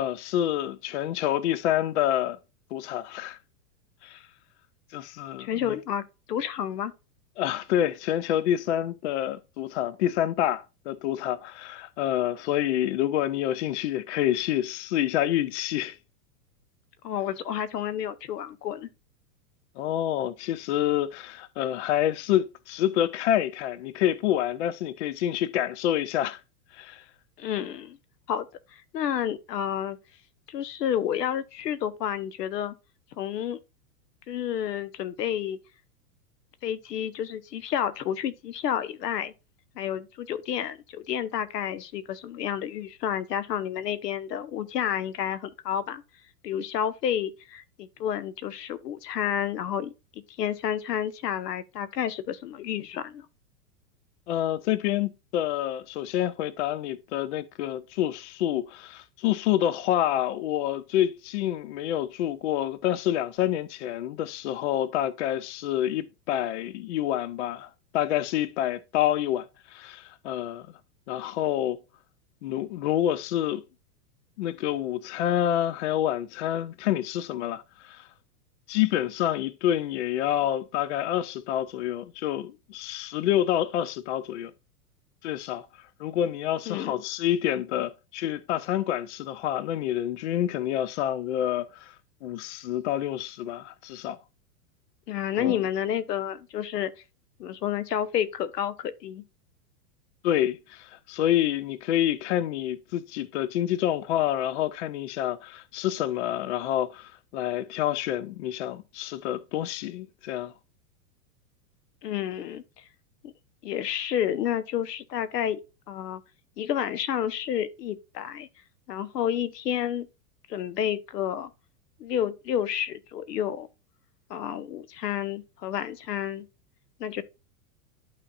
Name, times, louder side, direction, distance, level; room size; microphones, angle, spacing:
voice 1, 0.0-2.4 2.7-3.4 4.0-4.2 4.9-5.8 7.4-16.0 19.8-26.4 26.7-27.0 54.3-70.7 71.1-71.8 72.4-73.6 74.4-78.1 78.7-84.5 85.2-85.7 86.0-91.9 92.2-94.2 95.4-95.6 100.2-110.5, left 12 dB, 50° left, 0.5 m, -28 dB
voice 2, 5.4-6.9 17.0-18.9 27.4-28.0 28.3-28.5 28.7-30.0 30.5-32.7 33.2-33.6 34.3-35.6 36.6-39.3 39.8-46.0 46.4-49.9 50.4-53.3 86.7-86.9 95.1-96.9 97.4-99.2 112.0-112.6 113.2-113.3 113.6-115.6 115.9-116.2 116.6-118.5 118.9-120.1 120.5-121.5 122.0-123.7 124.3-126.5 127.0-127.2, left 10 dB, 85° left, 1.1 m, -30 dB
11.5 x 4.3 x 2.5 m
supercardioid pair, 160°, 47 cm